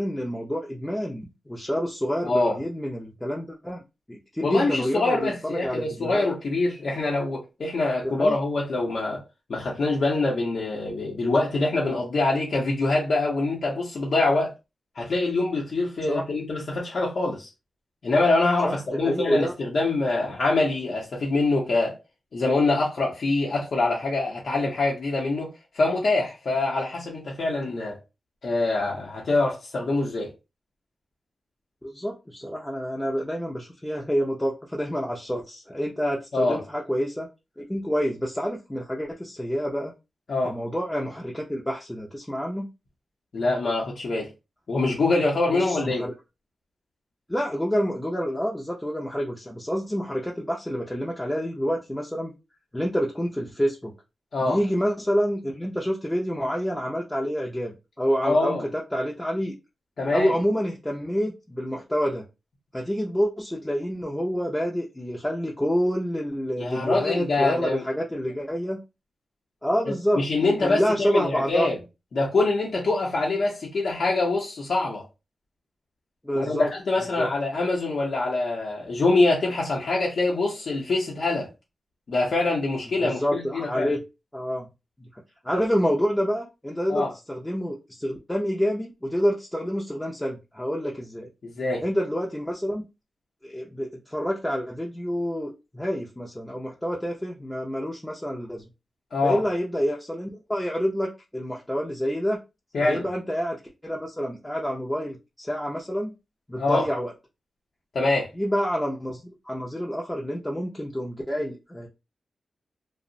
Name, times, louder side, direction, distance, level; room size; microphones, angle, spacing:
voice 1, 0.0-3.8 4.1-6.3 8.0-8.4 16.1-16.2 18.6-18.8 19.0-19.5 31.8-37.3 37.6-39.9 40.4-42.7 45.5-46.1 47.3-52.3 52.7-53.9 54.4-59.5 60.1-62.2 62.7-68.8 69.6-71.7 76.2-76.7 77.2-77.3 83.0-84.0 84.3-84.7 85.0-85.1 85.4-91.3 91.8-92.8 93.4-98.6 99.2-102.4 102.8-103.6 103.8-106.1 106.5-107.1 108.3-111.9, equal, 10° left, 0.4 m, -28 dB
voice 2, 2.2-2.6 4.4-9.2 9.5-14.5 15.0-17.5 18.0-22.0 22.3-25.5 25.7-28.0 28.4-30.3 36.3-36.6 40.3-40.5 43.3-44.3 44.7-46.0 54.3-54.6 58.2-58.6 60.0-60.3 66.6-67.8 70.2-71.8 72.1-75.0 76.4-81.5 82.1-83.9 86.9-87.1 91.4-91.8 99.1-99.4 102.7-103.0 106.6-106.8 107.9-108.3, left 2 dB, 60° left, 0.6 m, -24 dB
2.8 x 2.0 x 2.5 m
wide cardioid pair, 135°, 0 cm